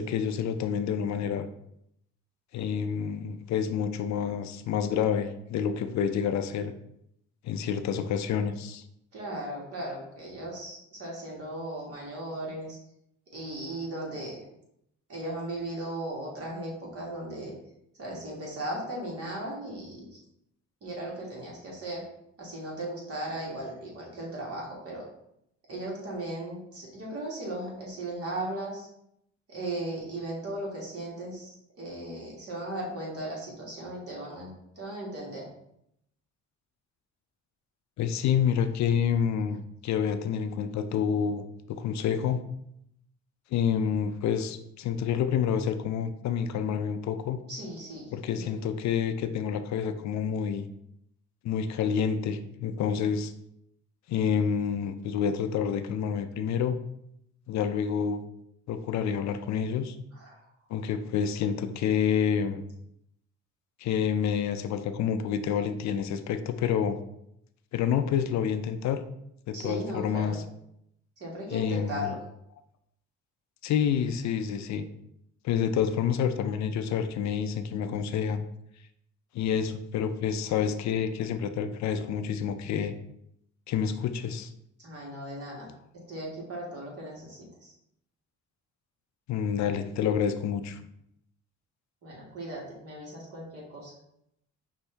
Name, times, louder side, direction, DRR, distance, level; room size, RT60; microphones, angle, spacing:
voice 1, 0.0-1.5 2.5-6.7 7.4-8.8 38.0-42.4 43.5-47.4 48.1-50.7 51.4-53.3 54.1-56.8 57.5-58.2 58.7-60.0 60.7-62.6 63.8-67.0 67.7-69.0 69.5-70.4 71.5-72.1 73.6-74.8 75.4-78.4 79.3-82.9 83.7-84.5 89.3-90.8, left 7 dB, 65° left, 10 dB, 0.4 m, -28 dB
voice 2, 9.1-12.8 13.3-14.4 15.1-17.5 18.0-20.2 20.8-22.0 22.4-25.0 25.7-28.9 29.5-35.5 47.5-48.5 60.1-60.4 69.5-70.4 71.2-72.2 84.8-85.7 86.1-87.7 92.0-93.9, right 1 dB, 50° right, -3 dB, 1.8 m, -37 dB
5.3 x 2.7 x 3.3 m, 0.77 s
cardioid pair, 90°, 30 cm